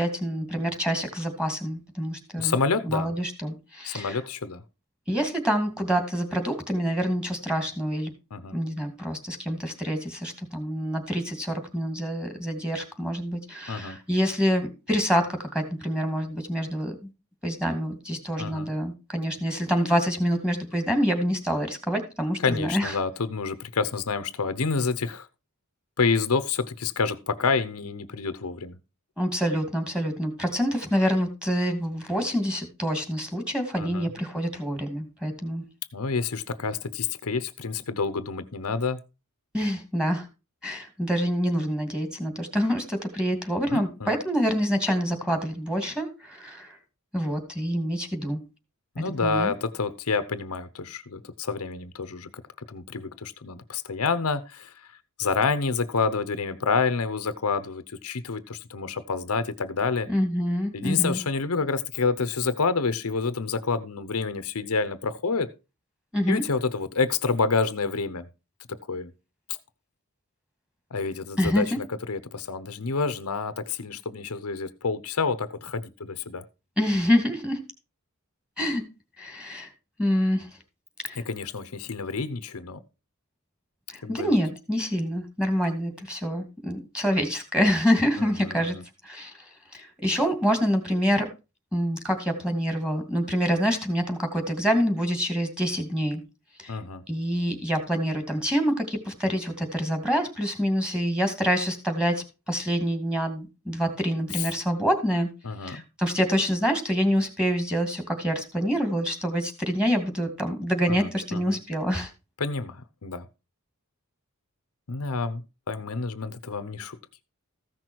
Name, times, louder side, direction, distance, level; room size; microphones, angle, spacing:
voice 1, 0.0-2.6 2.9-4.2 5.1-8.1 8.5-17.1 17.4-22.9 29.2-35.6 39.5-40.3 40.6-46.8 47.1-48.4 49.2-49.5 60.1-61.2 66.1-66.4 71.4-71.8 76.8-77.6 78.6-78.8 79.2-79.7 80.0-80.5 81.0-81.2 83.9-88.8 89.0-91.3 91.7-96.2 96.6-96.8 97.1-105.3 105.6-112.1, equal, 5° right, 2.5 m, -26 dB
voice 2, 2.4-3.1 3.8-4.6 8.3-8.6 13.7-14.0 18.4-18.7 22.4-25.3 26.0-28.8 33.8-34.1 35.9-39.0 43.7-44.2 48.9-52.3 52.6-54.7 55.2-60.1 60.7-65.5 66.3-68.3 68.7-69.1 69.5-69.6 70.9-76.4 81.2-82.8 84.0-84.4 88.2-88.8 96.7-97.0 104.3-104.5 105.4-105.8 110.9-111.6 112.4-113.2 114.9-117.0, left 4 dB, 85° left, 0.9 m, -28 dB
14.5 x 6.1 x 4.6 m
head